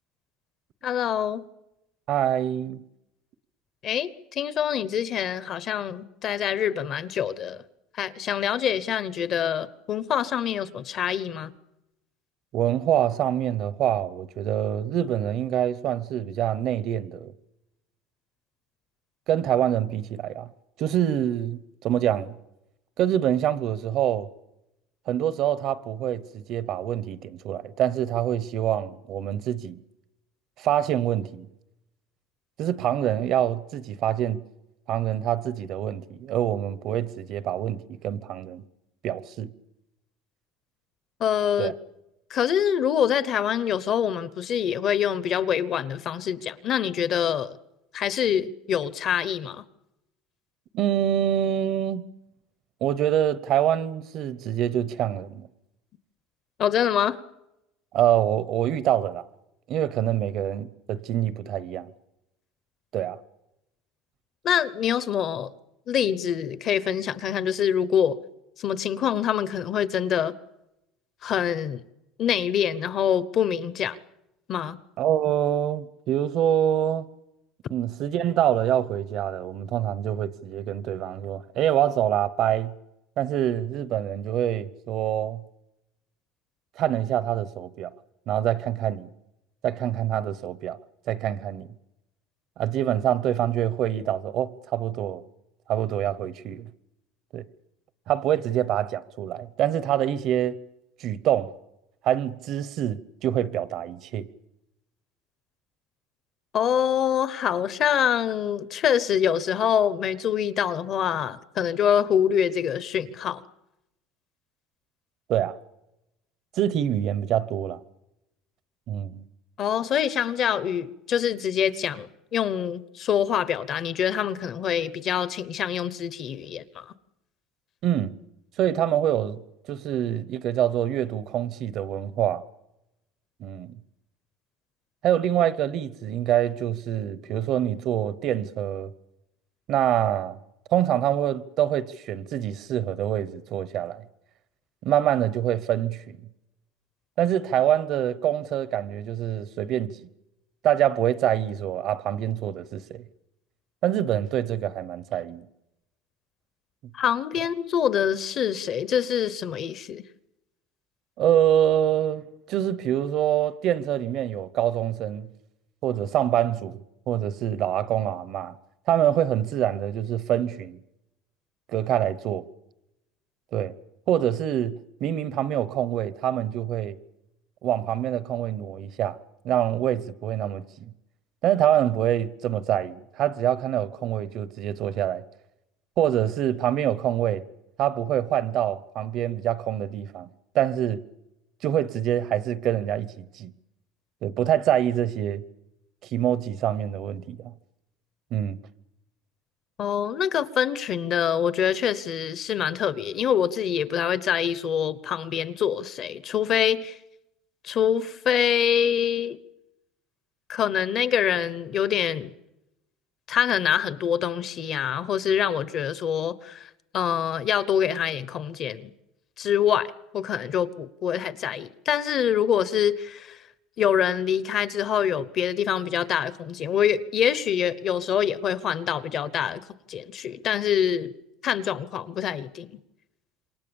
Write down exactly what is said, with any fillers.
Hello，嗨，诶，听说你之前好像待在日本蛮久的，还想了解一下，你觉得文化上面有什么差异吗？文化上面的话，我觉得日本人应该算是比较内敛的，跟台湾人比起来啊，就是怎么讲，跟日本人相处的时候，很多时候他不会直接把问题点出来，但是他会希望我们自己发现问题，就是旁人要自己发现旁人他自己的问题，而我们不会直接把问题跟旁人表示。呃，对啊。可是如果在台湾，有时候我们不是也会用比较委婉的方式讲，那你觉得还是有差异吗？嗯，我觉得台湾是直接就呛人的。哦，真的吗？呃，我我遇到的啦，因为可能每个人的经历不太一样。对啊。那你有什么例子可以分享看看？就是如果什么情况，他们可能会真的很内敛，然后不明讲吗？然后比如说，嗯，时间到了要回家了，我们通常就会直接跟对方说，哎，我要走啦，拜。但是日本人就会说，看了一下他的手表，然后再看看你，再看看他的手表，再看看你，啊，基本上对方就会会意到说，哦，差不多，差不多要回去了。对，他不会直接把它讲出来，但是他的一些举动和姿势就会表达一切。哦，好像确实有时候没注意到的话，可能就会忽略这个讯号。对啊，肢体语言比较多了。嗯。哦，所以相较于就是直接讲用说话表达，你觉得他们可能会比较倾向用肢体语言吗？嗯，所以他们会有就是一个叫做阅读空气的文化。嗯。还有另外一个例子，应该就是比如说你坐电车，那通常他们会都会选自己适合的位置坐下来，慢慢的就会分群。但是台湾的公车感觉就是随便挤，大家不会在意说啊旁边坐的是谁，但日本人对这个还蛮在意。旁边坐的是谁？这是什么意思？呃，就是比如说电车里面有高中生，或者上班族，或者是老阿公老阿嬷，他们会很自然的就是分群隔开来坐。对，或者是明明旁边有空位，他们就会往旁边的空位挪一下，让位置不会那么挤。但是台湾人不会这么在意，他只要看到有空位就直接坐下来，或者是旁边有空位，他不会换到旁边比较空的地方，但是就会直接还是跟人家一起挤。对，不太在意这些 emoji 上面的问题啊。嗯。哦，那个分群的，我觉得确实是蛮特别，因为我自己也不太会在意说旁边坐谁，除非除非可能那个人有点，他可能拿很多东西呀、或是让我觉得说，呃，要多给他一点空间之外，我可能就不不会太在意。但是如果是有人离开之后，有别的地方比较大的空间，我也也许也有时候也会换到比较大的空间去，但是看状况，不太一定。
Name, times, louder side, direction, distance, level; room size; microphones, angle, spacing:
voice 1, 0.8-1.4 3.8-7.6 7.9-11.5 41.2-41.7 42.3-47.6 47.9-49.6 56.6-57.2 64.4-65.5 65.9-68.2 68.6-70.3 71.2-71.8 72.2-74.0 74.5-74.8 106.5-113.4 119.6-126.9 156.9-160.0 199.8-207.0 207.6-209.4 210.5-212.3 213.3-218.9 219.4-223.4 223.8-229.6 229.9-231.1 231.4-232.7, left 9 dB, 35° left, 0.9 m, -25 dB
voice 2, 2.1-2.8 12.5-17.3 19.3-20.5 20.8-22.3 23.0-24.3 25.1-29.8 30.6-31.5 32.6-34.4 34.9-38.6 39.0-39.5 41.6-41.7 50.7-52.1 52.8-55.5 57.9-59.3 59.7-61.9 62.9-63.2 75.0-77.1 77.7-82.7 83.2-85.4 86.8-87.9 88.3-89.1 89.6-90.8 91.1-91.7 92.6-95.2 95.7-96.7 97.3-97.4 98.1-100.6 101.0-101.5 102.0-104.3 115.3-115.6 116.6-117.8 118.9-119.2 127.8-128.1 128.6-129.4 129.7-132.4 133.4-133.8 135.0-138.9 139.7-140.4 140.7-144.0 144.8-146.2 147.2-150.0 150.6-153.0 153.8-155.5 161.2-165.3 165.8-168.6 168.9-170.8 171.7-172.4 173.5-173.7 174.1-177.0 177.6-179.2 179.4-180.9 181.4-185.2 186.0-187.4 187.8-190.3 190.5-191.0 191.6-193.5 194.2-195.4 196.1-197.5 198.3-198.6, right 11 dB, 45° right, 0.9 m, -25 dB
27.5 x 24.0 x 7.1 m
cardioid pair, 170°, 0 cm